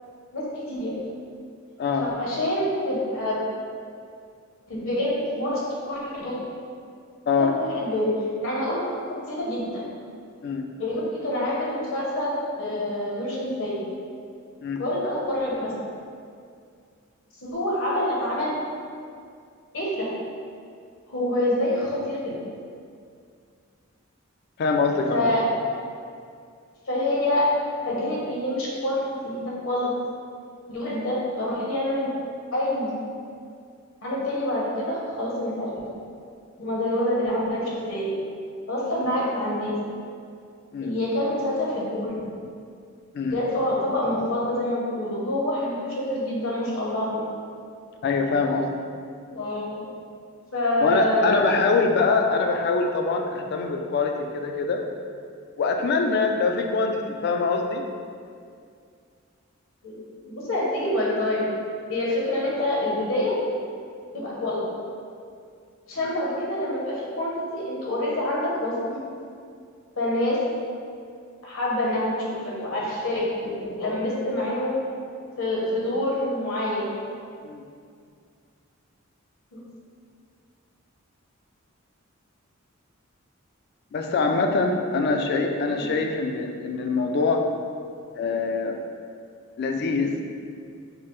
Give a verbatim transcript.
ناس كتير، آه. فعشان تبقى تتبعت مصر كله كام آه. واحد دول؟ يعني هاقول لك كتيرة جدًا. إمم. بيقولوا لي كان عامل مسلسل آآ نور الشريف، إمم. باقول له أتفرّج مثلًا. بس هو عمل اللي عمله، إيه ده! هو إزاي خطير كده؟ فاهم قصدِك ف آه. فهي تجربة هي مش quality هي quality الواد ده لو راح يعمل أي عمل تاني بعد كده خلاص الناس عرفته، هو ده الولد اللي عمل لام شمسية، خلاص كان معلم مع الناس. إمم. هي كام مسلسل فاكرهولنا، إمم. جات له طبق من فضة زي ما بيقولوا، وهو واحد شاطر جدًا ما شاء الله عليه. أيوه فاهم قصدِك. آه. ف وأنا أنا باحاول بقى أنا باحاول طبعًا أهتم بالquality كده، كده، وأتمنى لو في quantity فاهمة قصدي؟ بُص هي هتيجي by time، هي الفكرة إن أنت البداية تبقى quality عشان بعد كده لمّا يبقى في quantity أنت already عندك رصيد، فالناس حابة إنها تشوفك وعارفاك واتلمست معاهم في في دور معيّن. إمم. بس. بس عامةً أنا شاي أنا شايف إن إن الموضوع آآ لذيذ.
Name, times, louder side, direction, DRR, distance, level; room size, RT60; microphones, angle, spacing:
voice 1, 0.3-1.0 2.0-3.4 4.7-6.4 7.4-8.1 8.4-9.8 10.8-13.8 14.8-15.7 17.4-18.6 19.7-20.1 21.1-22.4 25.1-25.4 26.9-27.5 27.8-29.9 30.7-32.1 32.5-33.0 34.0-35.7 36.6-38.1 38.7-39.7 40.8-42.2 43.3-47.2 49.3-49.9 50.5-51.6 59.8-59.9 60.2-61.4 61.9-63.3 64.1-64.6 65.9-69.0 70.0-70.4 71.4-74.7 75.4-76.9 79.5-79.6 84.9-85.9, left 1 dB, 75° left, -5 dB, 0.8 m, -26 dB
voice 2, 24.6-25.3 40.7-40.9 43.1-43.4 48.0-48.7 50.8-54.8 55.6-57.8 77.4-77.6 83.9-87.4 88.2-88.8 89.6-90.2, left 4 dB, 50° left, 3 dB, 0.3 m, -24 dB
4.6 x 2.1 x 3.0 m, 2.3 s
head